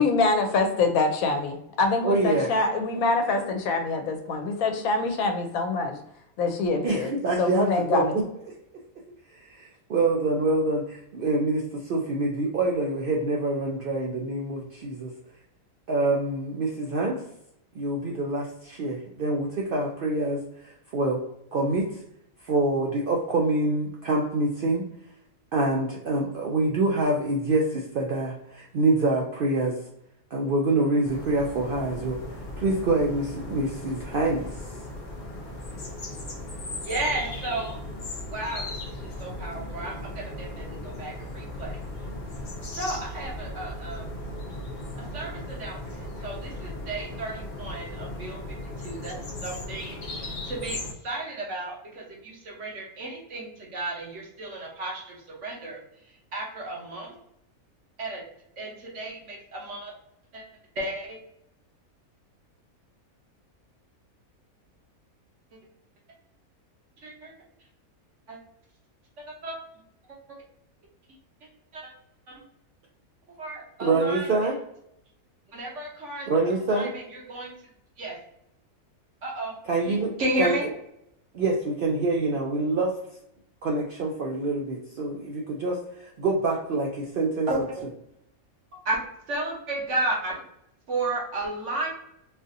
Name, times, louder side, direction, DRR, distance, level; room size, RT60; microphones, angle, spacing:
voice 1, 0.0-6.0 6.4-7.1 7.4-8.1, left 3 dB, 80° left, 5 dB, 1.0 m, -25 dB
voice 2, 2.0-2.5 6.8-8.2 9.4-15.1 15.9-17.2 17.7-21.2 21.5-21.9 22.4-24.9 25.5-29.8 30.3-32.2 32.6-34.5 73.8-74.6 76.3-76.9 79.7-80.1 80.4-80.5 81.3-83.0 83.6-87.5, right 2 dB, 85° right, -1 dB, 0.4 m, -26 dB
sound 1, 31.0-50.9, left 1 dB, 45° left, 0.7 m, -37 dB
voice 3, 36.8-37.8 38.3-38.8 39.0-41.8 42.7-44.0 45.1-48.4 48.8-49.1 49.4-50.8 51.0-55.8 56.3-57.1 58.0-58.2 58.6-59.9 60.3-60.4 60.7-61.2 67.0-67.3 68.3-68.4 69.2-69.6 70.3-70.4 71.7-71.9 72.3-72.4 73.4-74.3 75.5-76.3 76.7-77.5 78.0-78.2 79.2-79.6 79.9-80.7 87.5-87.8 88.8-89.0 89.3-90.3 90.9-91.9, right 2 dB, 60° right, -3 dB, 1.3 m, -33 dB
4.1 x 2.5 x 2.6 m, 0.77 s
omnidirectional pair, 1.5 m